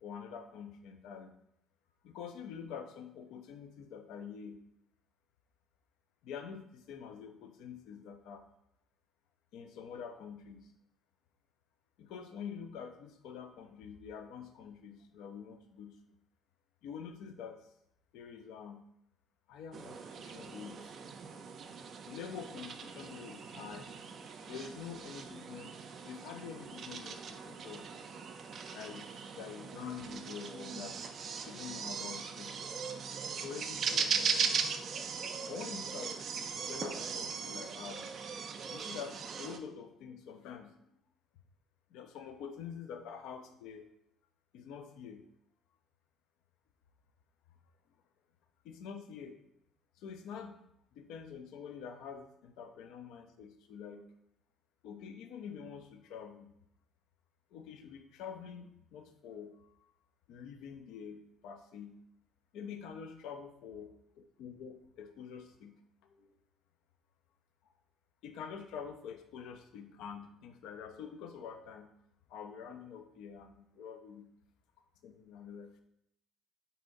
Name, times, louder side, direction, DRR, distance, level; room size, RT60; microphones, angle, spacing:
voice 1, 0.0-1.3 2.0-4.6 6.2-8.4 9.5-10.7 12.0-16.2 16.8-17.6 18.1-18.8 19.5-20.9 22.1-23.9 24.5-25.7 26.0-27.8 28.7-29.0 29.3-31.0 31.4-32.5 33.3-34.1 35.5-38.1 38.7-40.7 41.9-43.9 44.5-45.2 48.6-49.4 50.0-50.6 50.9-54.0 54.8-56.5 57.5-59.5 60.3-62.0 62.5-65.7 66.0-66.3 68.2-71.9 72.3-74.3 75.0-75.8, left 7 dB, 65° left, 6 dB, 0.4 m, -46 dB
sound 1, 19.7-39.6, right 6 dB, 50° right, 0.4 m, -39 dB
4.0 x 2.8 x 3.7 m, 0.78 s
figure-of-eight pair, 50°, 0 cm